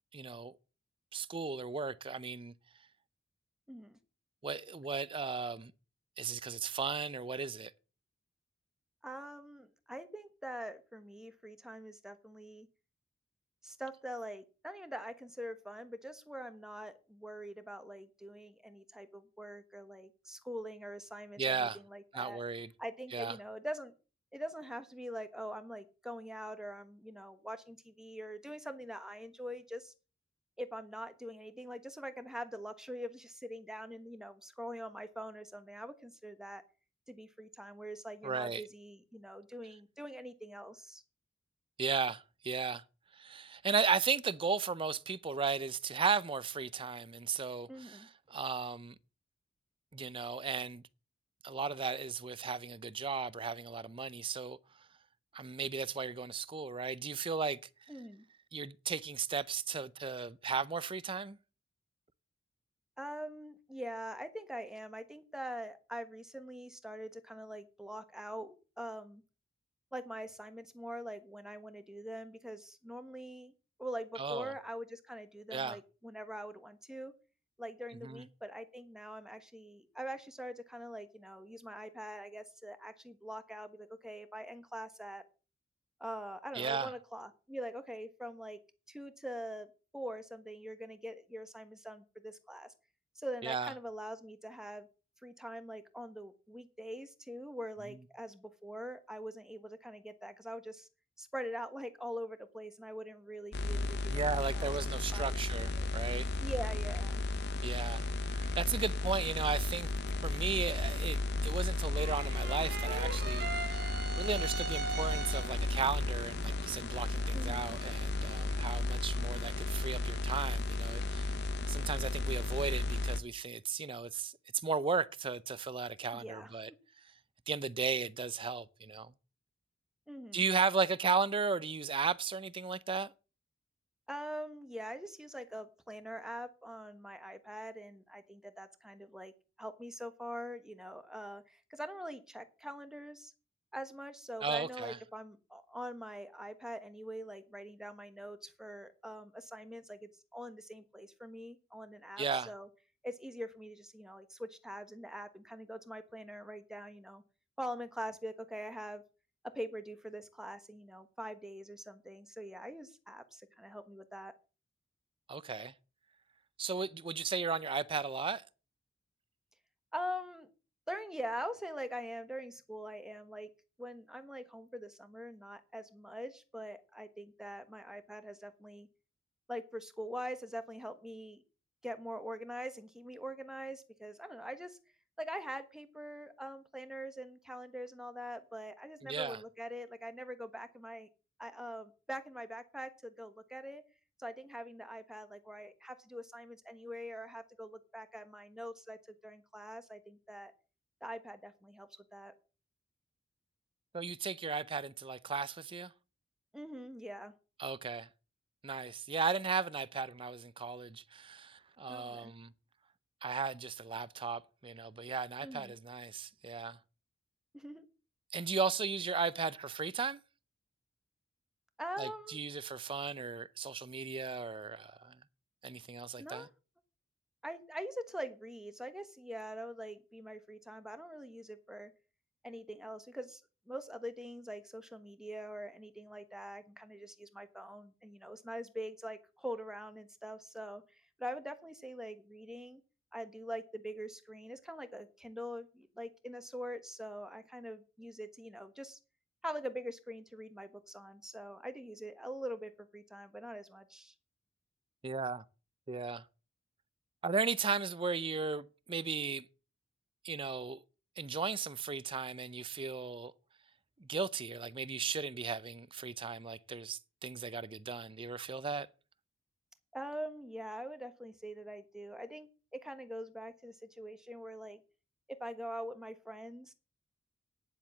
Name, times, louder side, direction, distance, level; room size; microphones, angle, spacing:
voice 1, 0.1-0.5 1.1-2.5 4.4-5.7 6.2-7.7 21.4-21.8 22.1-22.7 23.1-23.4 38.2-38.6 41.8-42.8 43.1-49.0 49.9-50.8 51.4-54.6 55.3-57.6 58.5-61.4 74.2-74.5 75.5-75.8 78.0-78.2 86.5-86.9 93.4-93.7 104.1-106.3 107.6-109.9 110.2-121.4 121.7-126.7 127.5-129.1 130.3-133.1 144.4-145.0 152.2-152.5 165.3-165.7 166.6-168.4 189.0-189.4 203.9-205.9 207.6-208.1 208.6-212.5 213.2-216.8 218.3-220.2 222.0-225.2 225.6-226.5 255.0-255.4 255.9-256.3 257.2-259.5 260.2-260.8 261.2-263.3 264.0-268.9, right 5 dB, 25° right, 0.5 m, -35 dB
voice 2, 3.7-4.0 9.0-12.7 13.6-22.4 22.8-23.9 24.3-29.9 30.6-36.6 37.1-41.0 47.7-48.1 57.9-58.2 63.0-69.2 69.9-73.5 73.8-77.1 77.6-85.2 86.0-88.6 88.9-92.7 93.1-94.9 95.2-100.9 101.2-104.7 105.1-105.9 106.4-107.2 117.3-117.8 126.1-126.8 130.1-130.4 134.1-139.3 139.6-143.3 143.7-152.7 153.0-157.2 157.6-159.0 159.4-164.3 169.9-170.5 170.9-173.5 173.8-178.9 179.5-181.4 181.8-184.8 185.2-191.1 191.4-193.8 194.2-200.5 201.0-202.3 206.5-207.3 211.9-212.3 215.4-215.7 217.5-217.8 221.8-222.4 226.2-226.5 227.4-231.9 232.4-233.4 233.7-240.8 241.2-242.8 243.1-249.0 249.4-254.1 269.9-274.8 275.3-276.7, equal, 5° right, 1.2 m, -44 dB
sound 1, 103.5-123.2, left 2 dB, 55° left, 0.9 m, -34 dB
sound 2, 111.9-115.8, right 4 dB, 50° right, 1.5 m, -39 dB
10.0 x 7.4 x 7.1 m
head